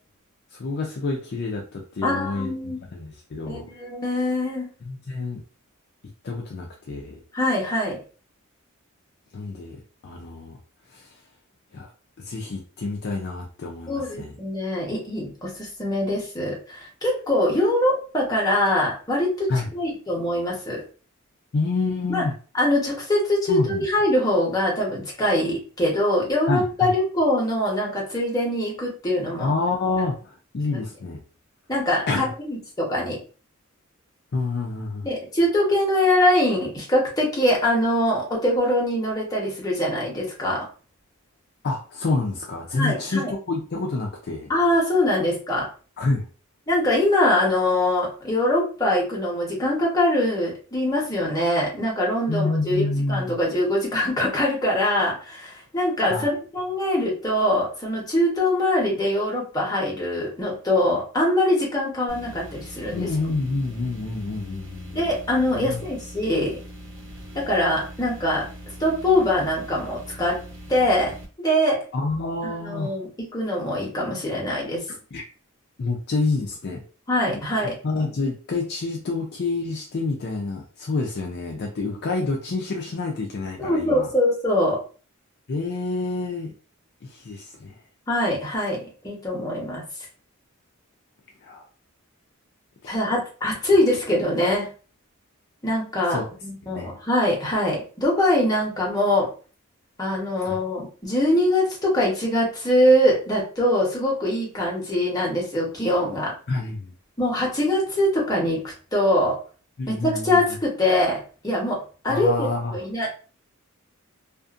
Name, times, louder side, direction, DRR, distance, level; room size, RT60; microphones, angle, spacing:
voice 1, 0.5-2.5 2.9-3.6 4.8-5.4 6.2-7.2 9.3-10.6 10.9-11.1 11.7-11.9 12.2-14.3 19.5-19.7 21.5-22.3 23.5-23.8 26.5-26.9 29.4-31.2 32.1-32.3 34.3-35.1 41.6-44.5 46.0-46.3 52.3-53.4 56.1-56.3 62.9-65.0 65.7-65.8 71.9-72.9 74.9-75.2 75.8-76.8 77.8-84.1 85.5-86.5 87.0-87.8 91.4-91.6 92.8-92.9 96.1-96.2 96.6-96.9 100.4-100.6 106.5-106.9 109.8-110.4 112.1-112.8, left 3 dB, 50° left, 0 dB, 0.4 m, -28 dB
voice 2, 2.0-2.8 3.5-4.7 7.3-8.0 13.9-20.8 22.1-22.3 22.6-29.5 30.7-30.8 31.7-33.2 35.0-40.6 42.7-43.3 44.5-45.6 46.7-63.1 64.9-66.6 67.3-68.5 68.8-70.4 70.7-71.1 71.4-71.8 72.4-74.8 77.1-77.7 83.6-84.8 88.1-89.8 92.8-94.7 95.6-99.3 100.0-106.3 107.2-109.4 109.9-112.5 112.7-113.1, left 1 dB, 15° left, -4 dB, 1.0 m, -23 dB
sound 1, 62.1-71.3, equal, 65° right, 0.8 m, -41 dB
2.5 x 2.5 x 2.4 m, 0.38 s
head